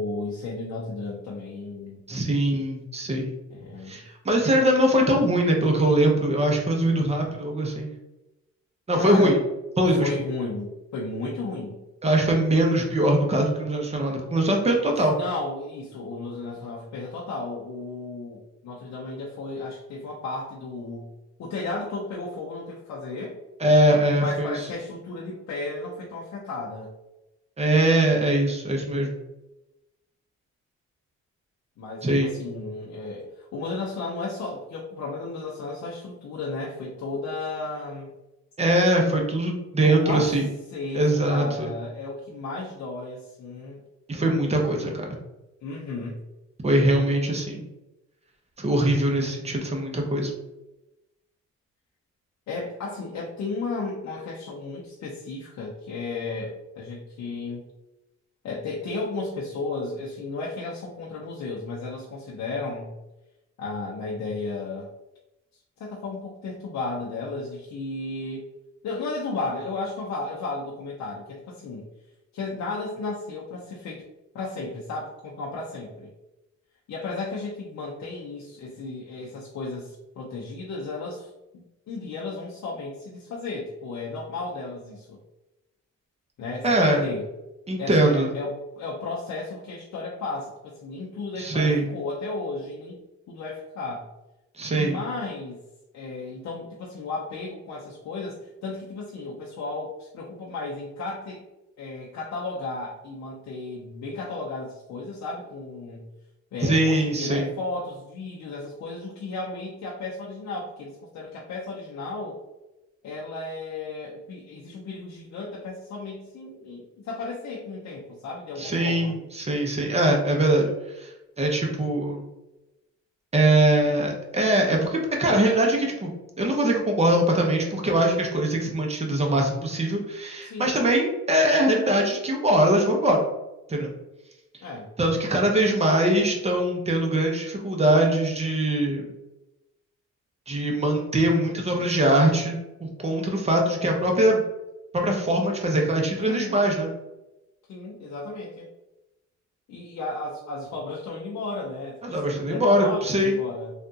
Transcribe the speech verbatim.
O incêndio em Notre Dame também. Sim, sim. É, Mas esse ainda não foi tão ruim, né? Pelo que eu lembro. Eu acho que foi resolvido rápido, algo assim. Não, foi ruim. Cara, Falando isso, foi mas ruim. Foi muito ruim. eu acho que foi menos pior no caso do que no Nacional. Porque o Nacional foi perda total. Não, isso, o Museu Nacional foi perda total. O Notre Dame ainda foi. Acho que teve uma parte do. O telhado todo pegou fogo, não teve o que fazer. É, é, Mas foi parece que isso. a estrutura de pedra não foi tão afetada. É, é isso, é isso mesmo. Mas mesmo Sim. assim, é, o Museu Nacional não é só. Porque o problema do Museu Nacional não é só a estrutura, né? Foi toda. É, foi tudo Todo o dentro, assim. acervo, Exato. cara. É o que mais dói, assim. E foi muita coisa, cara. Uhum. Foi realmente assim. Foi horrível nesse sentido, foi muita coisa. É, assim, é, tem uma, uma questão muito específica que é a gente. É, tem, tem algumas pessoas, assim, não é que elas são contra museus, mas elas consideram, a, na ideia, de certa forma, um pouco perturbada delas, de que. Não, não é perturbada, eu acho que é val- é válido o comentário, que é tipo assim, que nada nasceu para ser feito para sempre, sabe? Continuar para sempre. E apesar que a gente mantém isso, esse, essas coisas protegidas, elas um dia elas vão somente se desfazer. Tipo, é normal delas isso, né? Se É, perder. É assim, é, entendo. é o, é o processo que a história passa. Tipo assim, nem tudo da história Sim, ficou até hoje, e nem tudo vai ficar. sim. Mas, é, então, tipo assim, o apego com essas coisas, tanto que, tipo assim, o pessoal se preocupa mais em cate, é, catalogar e manter bem catalogadas essas coisas, sabe? Com, é, Sim, conseguir, né, sim. fotos, vídeos, essas coisas, do que realmente a peça original, porque eles consideram que a peça original, ela é, o pe- existe um perigo gigante da peça somente se, em- desaparecer com o tempo, sabe? De alguma Sim, forma. sim, sim. É, é verdade. É tipo. É, é, é porque, é, cara, a realidade é que, tipo, eu não vou dizer que eu concordo completamente, porque eu acho que as coisas têm que ser mantidas ao máximo possível, mas Sim, também é a realidade de que uma hora elas vão embora, entendeu? é. Tanto que cada vez mais estão tendo grandes dificuldades de, de manter muitas obras de arte por conta do fato de que a própria, própria forma de fazer aquela arte não existe mais, né? Sim, exatamente. E, e a- as, as obras estão indo embora, né? Tipo As obras estão assim, indo embora, natural elas irem sim. embora.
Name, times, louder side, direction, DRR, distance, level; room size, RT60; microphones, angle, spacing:
voice 1, 0.0-2.0 3.5-4.0 9.0-9.4 10.0-11.8 15.1-21.1 21.4-23.4 24.1-26.9 31.8-38.1 39.8-40.3 40.7-43.8 45.6-46.2 52.5-57.7 58.4-62.9 63.6-64.9 65.8-68.4 68.8-71.9 72.3-74.0 74.3-76.1 76.9-85.2 86.4-87.3 87.8-93.0 93.3-94.1 94.7-95.6 95.9-101.4 101.8-106.1 106.5-112.4 113.0-119.1 130.4-131.0 134.6-134.9 146.2-146.8 147.7-148.7 149.7-153.7, left 3 dB, 65° left, -4 dB, 0.7 m, -34 dB
voice 2, 2.1-3.3 3.9-7.9 8.9-9.4 9.8-10.1 12.0-15.2 23.6-24.6 27.6-29.2 32.0-32.3 38.6-40.5 40.9-41.7 44.1-45.1 46.6-47.7 48.6-50.4 86.6-87.1 87.7-88.3 91.4-91.9 94.6-95.0 106.6-107.5 118.6-121.1 121.4-122.3 123.3-133.2 133.7-133.9 135.0-139.1 140.5-144.4 144.9-146.9 152.0-153.3, right 1 dB, 20° right, 1 dB, 0.8 m, -22 dB
3.4 x 2.4 x 2.7 m, 0.96 s
cardioid pair, 90°, 30 cm